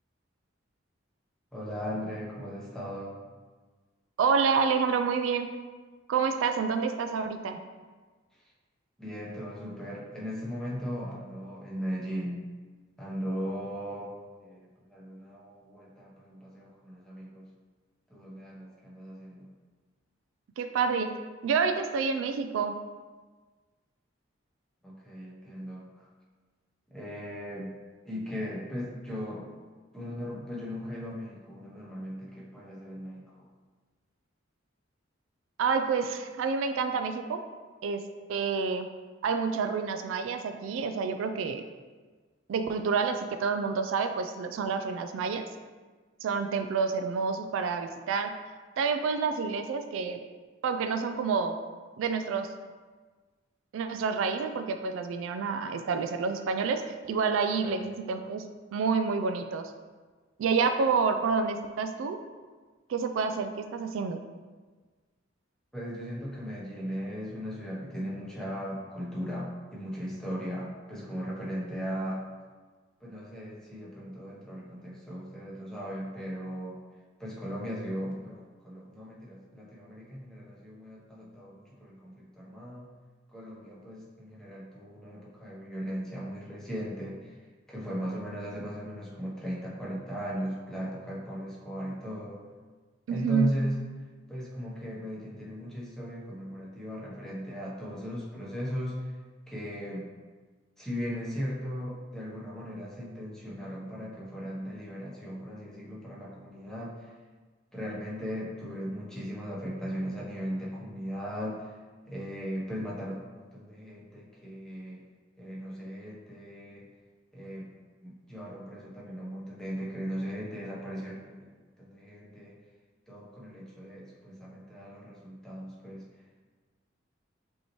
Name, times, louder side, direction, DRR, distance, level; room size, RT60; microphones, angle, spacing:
voice 1, 1.5-3.2 9.0-12.5 13.0-14.1 14.4-17.5 18.1-19.5 24.8-26.1 26.9-27.7 28.0-29.5 29.9-33.5 57.6-57.9 65.7-72.2 73.0-76.8 77.2-82.9 83.3-87.4 87.7-92.4 93.1-93.8 94.3-99.2 99.5-100.1 100.8-107.1 107.7-111.7 112.1-115.0 115.4-116.9 117.3-117.7 118.0-122.6 123.1-126.1, equal, 5° left, -6 dB, 0.8 m, -37 dB
voice 2, 4.2-5.5 6.1-7.6 20.6-21.1 21.4-22.7 35.6-37.4 37.8-38.0 38.3-38.9 39.2-41.6 42.5-45.5 46.2-48.3 48.8-50.2 50.6-51.5 52.0-52.5 53.7-56.8 57.1-58.4 58.7-59.7 60.4-62.2 62.9-64.2 93.1-93.5, right 5 dB, 85° right, 8 dB, 0.3 m, -28 dB
5.4 x 2.9 x 3.0 m, 1.4 s
head